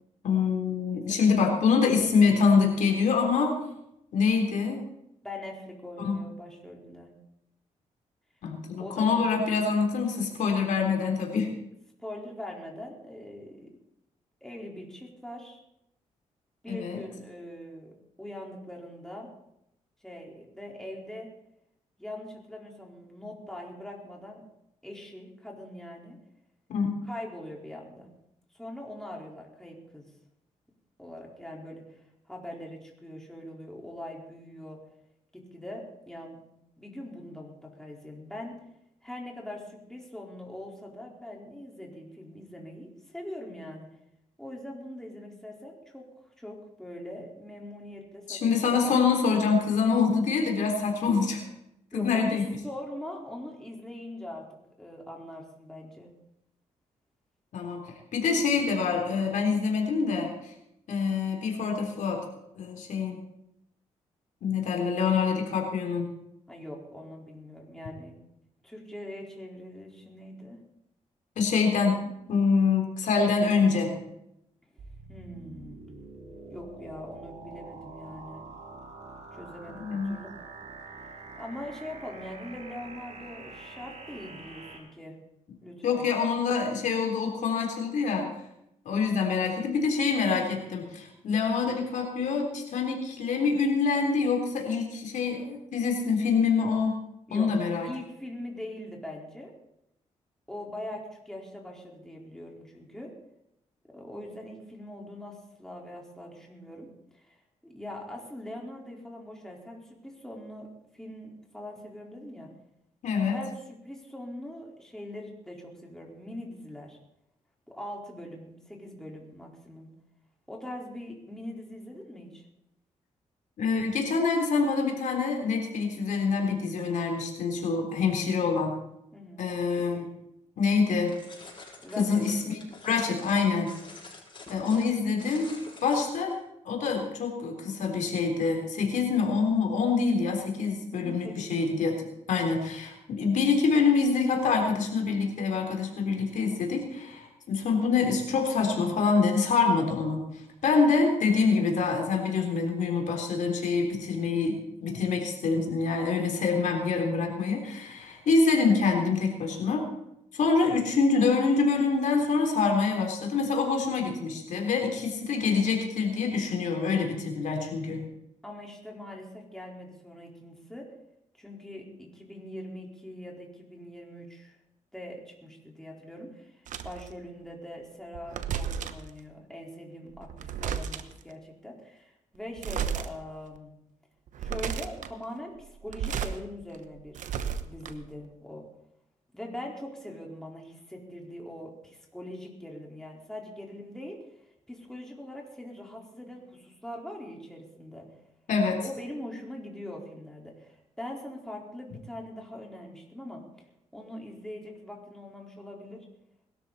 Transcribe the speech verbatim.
Imm, şimdi İzledin bak mi? bunun da ismi tanıdık geliyor ama neydi? Ben Affleck oynuyor Konu başrolünde. Hatırla O da Konu olarak biraz anlatır mısın? Spoiler vermeden tabii. spoiler vermeden e, evli bir çift var. Bir gün Evet. e, uyandıklarında şeyde evde yanlış hatırlamıyorsam not dahi bırakmadan eşi, kadın yani Hı. kayboluyor bir anda. Sonra onu arıyorlar kayıp kız olarak. Yani böyle haberlere çıkıyor, şöyle oluyor, olay büyüyor gitgide. Yani bir gün bunu da mutlaka izleyelim. Ben her ne kadar sürpriz sonlu olsa da ben izlediğim filmi izlemeyi seviyorum yani. O yüzden bunu da izlemek istersen çok çok böyle memnuniyetle sana Şimdi sana son onu soracağım. Kıza ne oldu diye de biraz saçma olacak. Kız yok onu neredeymiş? sorma, onu izleyince artık e, anlarsın bence. Tamam. Bir de şey de var. e, Ben izlemedim de e, Before the Flood e, şeyin ne derler Leonardo DiCaprio'nun. Ha yok onu bilmiyorum. Yani Türkçe'ye çevrilişi neydi? Şeyden hmm, selden önce. Hmm. Yok ya onu bilemedim yani. Çözemedim bir türlü. Ama şey yapalım yani illa Leonardo şart değil diyorsun ki. Yok Lütfen. ya onun da şey oldu o konu açıldı ya. O yüzden merak ettim. Bir de şeyi merak ettim. Leonardo DiCaprio Titanic'le mi ünlendi yoksa ilk şey dizisinin filmi mi o? Onu da Yok merak ettim. ilk filmi değildi bence. O bayağı küçük yaşta başladı diye biliyorum çünkü. E, O yüzden ilk filmi olduğunu asla ve asla düşünmüyorum. Ya asıl Leonardo'yu falan boş ver. Sen sürpriz sonlu film falan seviyorum dedin ya. Ben Evet. sürpriz sonlu şeyleri de çok seviyorum. Mini diziler. Bu altı bölüm, sekiz bölüm maksimum. O tarz bir mini dizi izledin mi hiç? Ee, geçenlerde sen bana bir tane Netflix üzerinden bir dizi önermiştin şu hemşire olan. Hı hı. Ee, Neydi? Kızın Ratched. ismi Ratched aynen. Ee, onu izledim. Başta o da çok kısa bir şeydi. Sekiz mi on mu? On değil ya sekiz bölümlük bir Sekiz. şeydi diye hatırlıyorum. Aynen. Bir iki bölüm izledik hatta arkadaşımla birlikte ev arkadaşımla birlikte izledik. Sonra bu ne çok saçma falan dedi sarmadı onu. Ben de dediğim gibi daha sen biliyorsun benim huyumu başladığım şeyi bitirmeyi bitirmek isterim. Yani öyle sevmem yarım bırakmayı. İzledim kendim tek başıma. Sonra üçüncü, dördüncü bölümden sonra sarmaya başladı. Mesela o hoşuma gitmişti ve ikisi de gelecektir diye düşünüyorum. Öyle bitirdiler çünkü. Ama işte maalesef gelmedi sonra ikincisi. Çünkü iki bin yirmi iki ya da iki bin yirmi üçte çıkmıştı diye hatırlıyorum. Başrolünde de Sarah Paulson oynuyor. En sevdiğim aktrislerden birisi gerçekten. Ve şey, am, şöyle tamamen psikolojik gerilim üzerine bir diziydi o. Ve ben çok seviyordum bana hissettirdiği o psikolojik gerilim. Yani sadece gerilim değil, psikolojik olarak seni rahatsız eden hususlar var ya içerisinde. O Evet. benim hoşuma gidiyor o filmlerde. Ben sana farklı bir tane daha önermiştim ama onu izleyecek vaktin olmamış olabilir.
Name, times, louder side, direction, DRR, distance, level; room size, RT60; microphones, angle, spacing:
voice 1, 0.2-3.6 4.1-4.8 6.0-6.2 8.4-11.5 16.7-17.0 26.7-27.0 48.3-51.4 51.9-52.4 57.5-57.8 58.1-60.5 60.9-62.2 62.6-63.2 64.4-66.1 71.4-72.0 72.3-74.0 79.8-80.2 85.8-88.3 88.9-97.0 97.3-97.9 113.0-113.4 123.6-128.8 129.4-130.1 130.6-131.2 132.1-132.6 132.8-133.8 134.5-135.5 135.8-136.4 136.7-142.0 142.3-159.9 160.3-168.0 198.5-198.8, left 5 dB, 75° left, 2 dB, 3.6 m, -26 dB
voice 2, 1.1-1.6 5.2-7.1 8.8-9.7 12.0-13.7 14.4-15.6 16.6-19.3 20.0-21.3 22.0-24.4 24.8-26.2 27.1-28.1 28.5-30.1 31.0-32.0 32.3-34.8 35.3-36.4 36.8-38.6 39.0-43.9 44.4-46.1 46.4-49.0 51.9-54.5 54.8-56.1 66.5-68.1 68.6-70.6 75.1-75.8 76.5-78.4 79.3-80.5 81.4-85.2 85.6-86.1 97.3-97.5 97.8-99.5 100.5-103.1 103.9-112.5 113.3-117.0 117.7-119.9 120.5-122.5 129.1-129.5 131.8-132.2 140.9-141.7 168.4-170.9 171.4-174.6 174.9-183.7 184.4-187.2 187.6-188.6 189.3-198.1 198.8-203.4 203.9-206.0, left 1 dB, 5° left, -2 dB, 4.4 m, -42 dB
sound 1, 74.8-84.8, right 3 dB, 65° right, 4.3 m, -45 dB
sound 2, 131.1-136.4, left 3 dB, 40° left, 6.1 m, -48 dB
sound 3, 176.7-177.1 178.1-179.1 180.2-181.2 182.6-183.1 183.6-183.7 184.3-185.1 185.8-186.4 186.7-188.2, right 7 dB, 80° right, 1.0 m, -33 dB
21.0 x 13.0 x 4.2 m, 0.81 s
cardioid pair, 85°, 13 cm